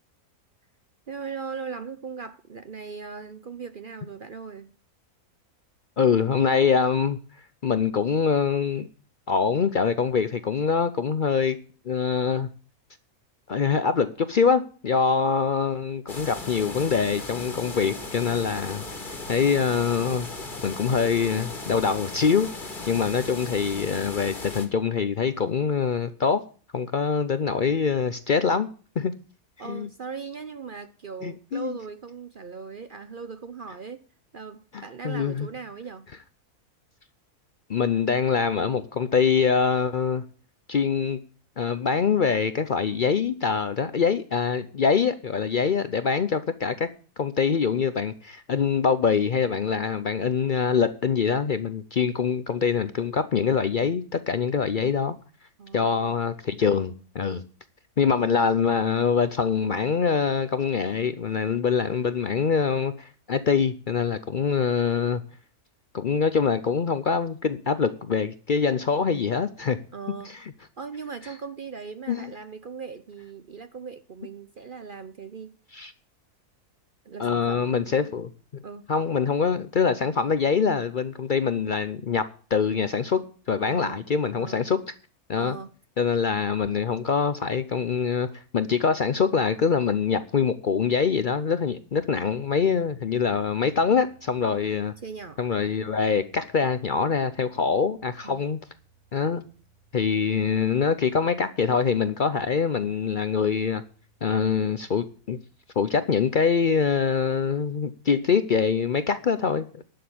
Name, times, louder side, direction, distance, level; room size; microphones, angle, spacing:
voice 1, 1.1-4.8 29.6-34.0 34.3-36.1 55.6-56.2 58.1-58.4 69.9-70.4 70.8-75.6 77.0-78.1 78.6-78.9 83.6-84.7 85.4-85.7 95.0-95.4 97.6-97.8 98.2-98.5, right 5 dB, 50° right, 0.7 m, -39 dB
voice 2, 6.0-7.2 7.6-8.9 9.3-11.6 11.9-12.5 13.5-20.3 20.6-22.5 22.9-26.4 26.7-28.7 29.0-29.1 29.6-29.9 31.2-31.8 34.7-35.5 37.7-40.2 40.7-41.2 41.6-46.9 47.2-55.2 55.7-57.4 58.0-65.2 65.9-69.8 70.3-70.4 72.1-72.3 75.7-75.9 77.2-78.3 78.9-84.8 85.3-85.6 86.0-94.9 95.4-98.6 99.1-99.4 99.9-103.8 104.2-105.4 105.8-109.8, left 6 dB, 60° left, 0.5 m, -24 dB
sound 1, 16.1-24.7, left 2 dB, 30° left, 2.0 m, -37 dB
sound 2, 91.9-108.6, right 4 dB, 90° right, 5.8 m, -62 dB
11.5 x 6.8 x 8.6 m
omnidirectional pair, 1.6 m